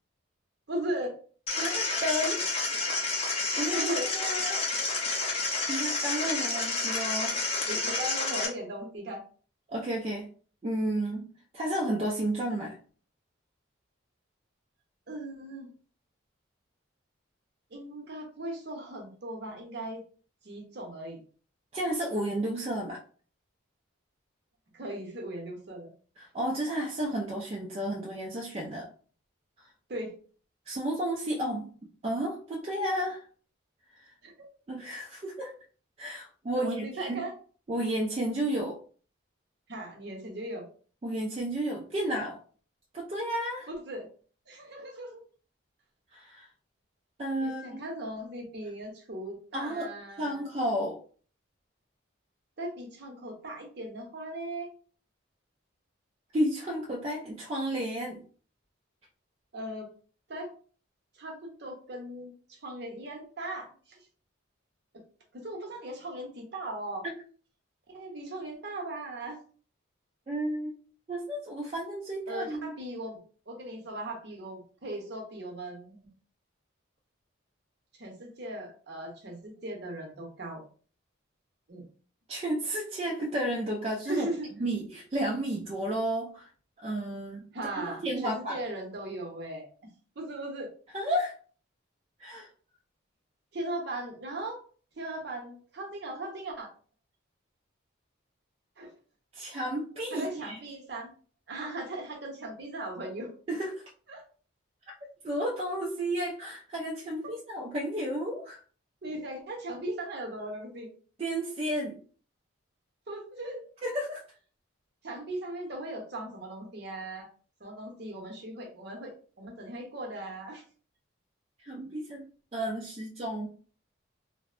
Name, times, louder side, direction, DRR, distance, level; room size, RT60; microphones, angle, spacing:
voice 1, 0.7-1.1 3.7-4.0 7.7-9.2 15.1-15.7 17.7-20.0 20.4-21.2 24.7-25.9 29.9-30.1 34.2-34.3 36.5-37.3 39.7-40.7 43.7-44.1 44.5-45.2 47.4-50.4 52.6-54.7 59.5-59.9 60.3-60.5 61.1-64.0 65.3-67.1 67.9-69.4 72.3-73.2 73.5-76.1 78.0-80.6 81.7-81.8 84.1-84.5 87.5-89.7 90.2-90.7 93.5-94.6 95.0-96.7 98.8-98.9 100.1-101.1 101.5-103.3 104.1-104.2 109.0-110.9 113.1-113.6 115.0-117.3 117.6-120.6, right 1 dB, 55° right, 1 dB, 0.7 m, -38 dB
sound 1, 1.5-8.5, left 3 dB, 30° left, 0.5 m, -30 dB
voice 2, 1.5-2.5 3.5-3.8 4.1-4.6 5.7-7.4 9.7-10.3 10.6-11.3 11.5-12.8 21.7-23.0 26.2-28.9 30.7-31.7 32.0-33.2 34.0-34.1 34.7-35.5 36.0-37.2 37.7-38.8 41.0-42.4 42.9-43.7 46.1-46.5 47.2-47.8 49.5-49.9 50.2-51.0 56.3-58.2 67.0-67.1 70.3-70.7 71.1-72.7 82.3-84.3 84.6-86.5 86.8-87.5 87.8-88.6 90.9-91.3 92.2-92.5 99.3-100.6 103.5-103.8 105.2-108.6 111.2-112.0 113.8-114.2 121.6-122.3 122.5-123.5, right 1 dB, 30° right, -2 dB, 0.3 m, -32 dB
2.5 x 2.0 x 2.4 m, 0.42 s
head